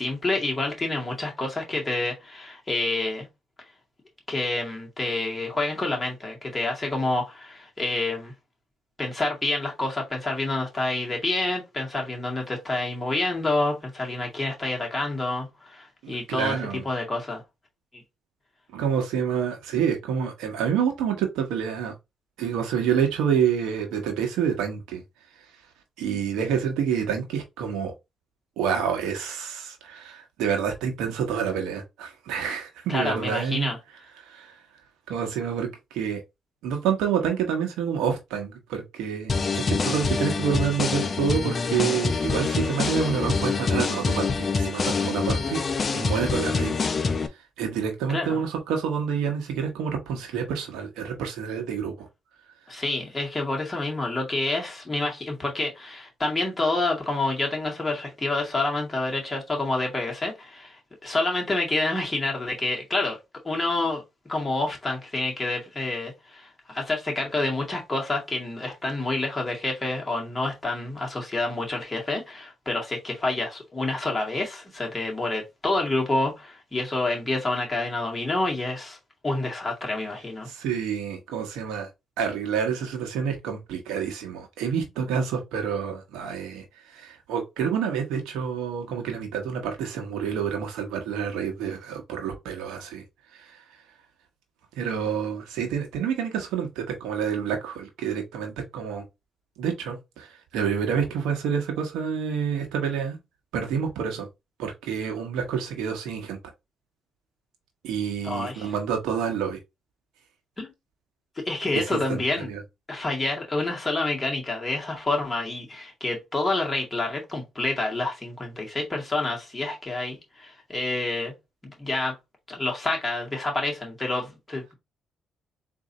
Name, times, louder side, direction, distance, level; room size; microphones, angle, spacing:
voice 1, 0.0-3.3 4.3-8.3 9.0-16.6 16.9-17.4 32.9-33.8 48.1-48.4 52.7-63.2 63.4-64.0 64.3-79.0 79.2-80.5 108.2-108.7 110.6-110.7 111.4-112.5 112.9-121.3 121.6-122.2 122.5-124.7, left 2 dB, 20° left, 1.9 m, -28 dB
voice 2, 16.0-16.8 18.7-21.9 22.4-25.0 26.0-27.9 28.6-33.7 34.2-34.5 35.1-36.2 36.6-45.6 45.9-46.9 47.6-52.1 80.5-81.9 82.2-86.6 86.9-93.0 93.3-93.6 94.8-99.0 99.6-103.2 103.5-104.3 104.6-106.4 107.8-109.6 111.7-112.6, right 7 dB, 85° right, 1.0 m, -28 dB
sound 1, 39.3-47.3, left 4 dB, 40° left, 0.6 m, -25 dB
3.7 x 2.7 x 4.1 m
cardioid pair, 75°, 0 cm